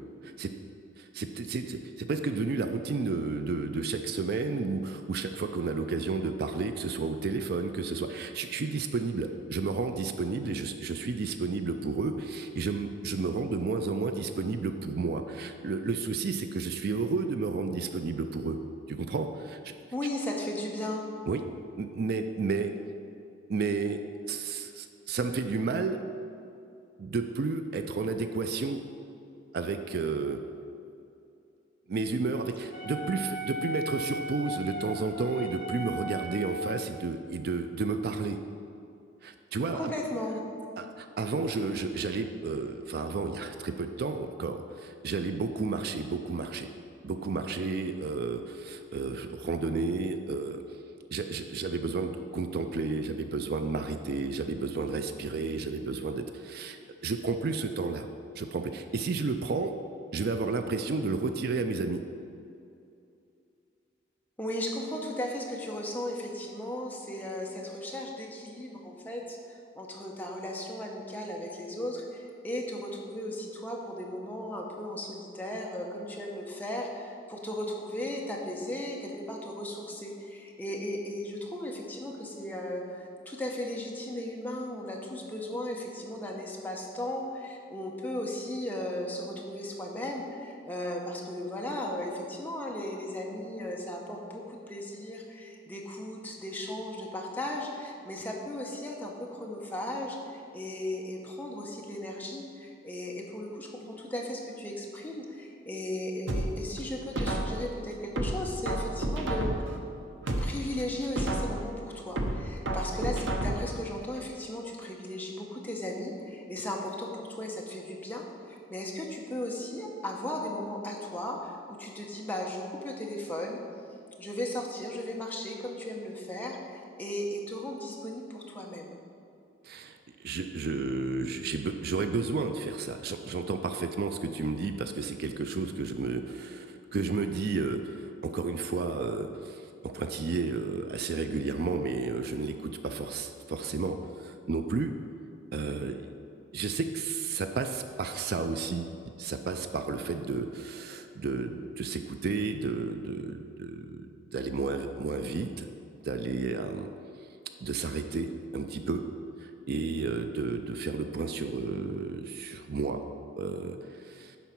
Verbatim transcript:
C'est presque devenu la routine de, de, de chaque semaine, où, où chaque fois qu'on a l'occasion de parler, que ce soit au téléphone, que ce soit... Je, je suis disponible, je me rends disponible et je, je suis disponible pour eux, et je, je me rends de moins en moins disponible pour moi. Le, le souci, c'est que je suis heureux de me rendre disponible pour eux, tu comprends? je... Oui, ça te fait du bien. Oui, mais, mais, mais ça me fait du mal de plus être en adéquation avec... Euh, mes humeurs, avec, de plus de plus mettre sur pause de temps en temps et de plus me regarder en face et de, et de, de me parler. Tu vois, complètement. Avant, je, je, j'allais, euh, enfin avant, il y a très peu de temps encore, j'allais beaucoup marcher, beaucoup marcher, beaucoup marcher, euh, euh, randonner. Euh, j'avais besoin de contempler, j'avais besoin de m'arrêter, j'avais besoin de respirer, j'avais besoin d'être... Je prends plus ce temps-là. Je prends plus. Et si je le prends, je vais avoir l'impression de le retirer à mes amis. Oui, je comprends tout à fait ce que tu ressens, effectivement. C'est euh, cette recherche d'équilibre, en fait, entre ta relation amicale avec les autres et te retrouver aussi, toi, pour des moments un peu en solitaire, euh, comme tu aimes le faire, pour te retrouver, t'apaiser, quelque part te ressourcer. Et, et, et je trouve, effectivement, que c'est euh, tout à fait légitime et humain. On a tous besoin, effectivement, d'un espace-temps où on peut aussi euh, se retrouver soi-même, euh, parce que voilà, euh, effectivement, hein, les, les amis, euh, ça apporte beaucoup de plaisir, d'écoute, d'échange, de partage, mais ça peut aussi être un peu chronophage et, et prendre aussi de l'énergie. Et, et pour le coup, je comprends tout à fait ce que tu exprimes. Et, et, et si je peux te suggérer peut-être quelque chose, c'est effectivement de privilégier aussi ces moments pour toi. Parce que là, d'après ce que j'entends, effectivement, tu privilégies beaucoup tes amis et c'est important pour toi et ça te fait du bien. Mais est-ce que tu peux aussi avoir des moments à toi où tu te dis, bah, je coupe le téléphone, je vais sortir, je vais marcher comme tu aimes le faire et, et te rendre disponible pour toi-même? Je, je, j'ai, j'aurais besoin de faire ça. J'entends parfaitement ce que tu me dis parce que c'est quelque chose que je me, que je me dis, euh, encore une fois, euh, en pointillé euh, assez régulièrement, mais euh, je ne l'écoute pas forc- forcément non plus. Euh, je sais que ça passe par ça aussi. Ça passe par le fait de, de, de s'écouter, de, de, de, d'aller moins, moins vite, d'aller, euh, de s'arrêter un petit peu et euh, de, de faire le point sur, euh, sur moi. Euh,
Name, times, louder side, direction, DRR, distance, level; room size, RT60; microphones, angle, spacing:
voice 1, 1.0-18.6 18.9-19.7 21.3-21.4 21.8-22.7 23.5-26.0 27.0-28.8 29.5-30.4 31.9-38.4 39.2-39.9 40.8-46.7 47.0-50.6 51.1-58.1 58.4-59.7 60.1-62.0 129.6-144.9 145.5-146.0 146.5-154.1 154.3-155.7 156.0-156.9 157.6-159.0 159.4-163.0 163.4-164.4, right 4 dB, 55° right, 8 dB, 0.4 m, -32 dB
voice 2, 19.9-21.0 39.7-40.4 64.4-109.5 110.4-123.6 124.2-129.0, left 1 dB, 10° left, -1 dB, 0.9 m, -36 dB
Wind instrument woodwind instrument, 32.7-36.9, equal, 50° left, 1.9 m, -36 dB
sound 1, 106.3-107.7 108.2-109.8 110.2-111.7 112.2-113.8 114.2-114.3, right 1 dB, 80° right, 0.8 m, -31 dB
10.0 x 4.0 x 5.9 m, 2.6 s
head